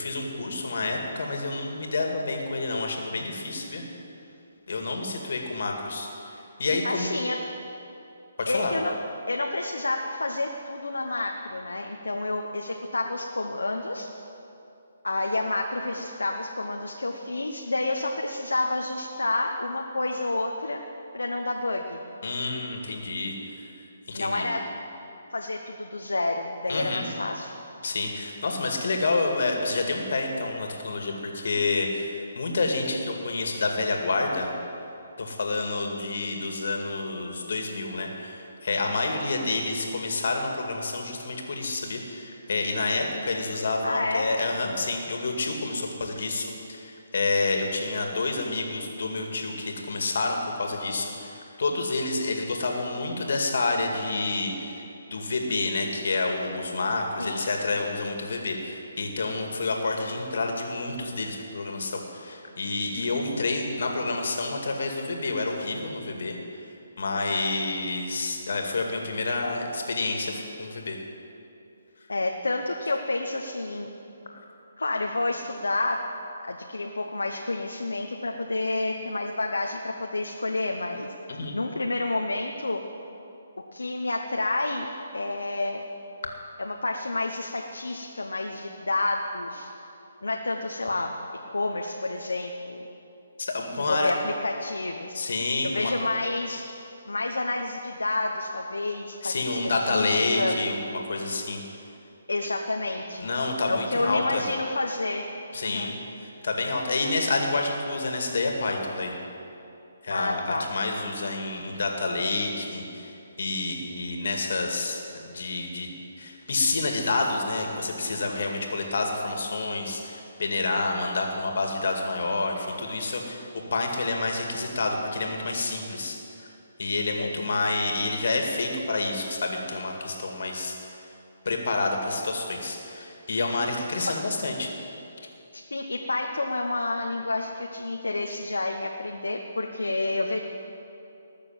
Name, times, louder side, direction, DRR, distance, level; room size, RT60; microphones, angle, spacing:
voice 1, 0.0-3.8 4.7-7.1 8.4-8.7 22.2-23.5 24.1-24.5 26.7-27.1 27.8-34.5 35.2-54.8 55.1-66.4 67.0-71.0 74.4-74.5 81.3-81.6 93.4-94.1 95.1-95.9 99.2-101.6 103.2-104.4 105.5-109.2 110.0-123.4 123.7-126.5 126.8-131.1 131.5-134.7, left 3 dB, 65° left, 2 dB, 2.2 m, -28 dB
voice 2, 6.8-7.4 8.5-8.9 9.3-14.1 15.0-20.8 21.1-22.0 24.1-24.6 25.3-27.5 39.4-39.5 43.8-44.3 57.2-57.5 67.1-67.5 72.1-73.9 74.8-76.0 76.5-81.1 81.5-82.8 83.7-85.8 86.6-89.7 90.2-91.1 91.5-92.8 93.8-95.4 95.6-96.7 97.1-99.6 99.9-100.6 102.3-103.3 103.7-105.2 105.6-105.9 110.1-110.7 127.0-127.4 135.5-140.4, left 2 dB, 85° left, 2 dB, 1.0 m, -29 dB
19.5 x 6.7 x 7.4 m, 2.8 s
figure-of-eight pair, 145°, 0 cm